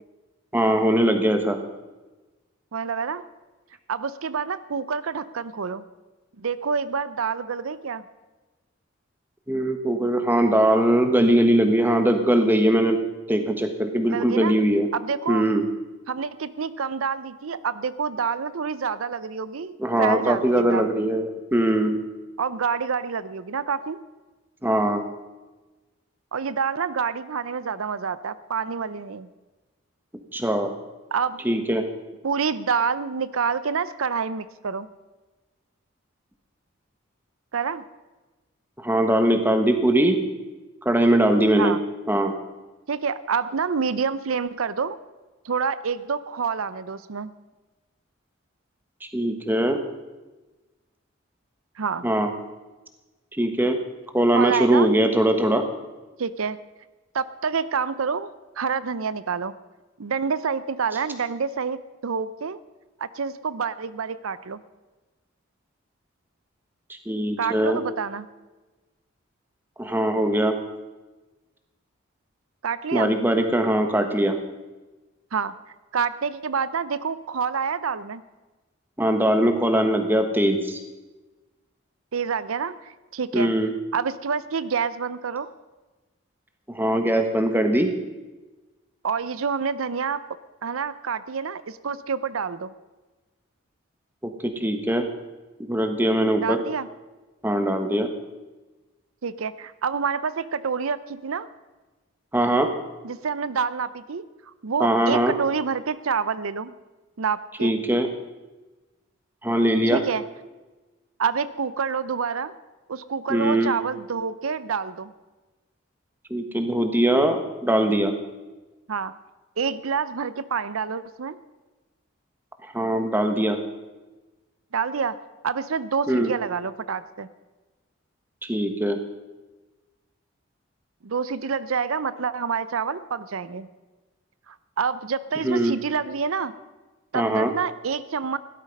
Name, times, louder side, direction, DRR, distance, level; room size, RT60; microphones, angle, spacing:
voice 1, 0.5-1.6 9.5-13.0 13.3-14.9 15.3-15.7 19.8-22.0 24.6-25.0 30.3-30.7 31.4-31.9 38.8-40.2 40.8-41.8 42.1-42.3 49.0-49.8 52.0-52.3 53.3-53.8 54.1-55.6 67.1-67.8 69.8-70.6 72.9-74.4 79.0-80.8 83.3-83.7 86.7-87.9 94.2-95.0 95.7-96.6 97.4-98.1 102.3-102.7 104.8-105.3 107.6-108.1 109.4-110.0 113.3-113.7 116.3-118.1 122.7-123.6 126.1-126.3 128.5-129.0 135.4-135.7 137.1-137.5, right 1 dB, 10° right, 6 dB, 1.3 m, -21 dB
voice 2, 2.7-3.2 3.9-5.8 6.4-8.0 14.1-14.5 14.9-15.5 16.1-20.9 22.4-24.0 26.3-29.3 31.1-31.4 32.2-34.9 37.5-37.8 41.5-41.8 42.9-45.0 45.4-47.3 51.8-52.1 54.3-54.9 56.2-56.6 57.1-58.3 58.6-59.5 60.0-62.6 63.0-64.6 67.4-68.3 72.6-73.1 75.3-75.5 75.9-78.2 82.1-83.5 83.9-85.5 89.0-90.2 90.6-92.7 96.4-96.9 99.2-101.5 103.0-106.7 107.2-107.8 109.9-110.3 111.2-112.5 112.9-115.1 118.9-119.1 119.6-121.4 124.7-125.2 125.4-127.3 131.0-133.7 134.5-136.5 137.1-138.4, right 6 dB, 90° right, 15 dB, 0.6 m, -27 dB
16.5 x 12.5 x 5.4 m, 1.2 s
head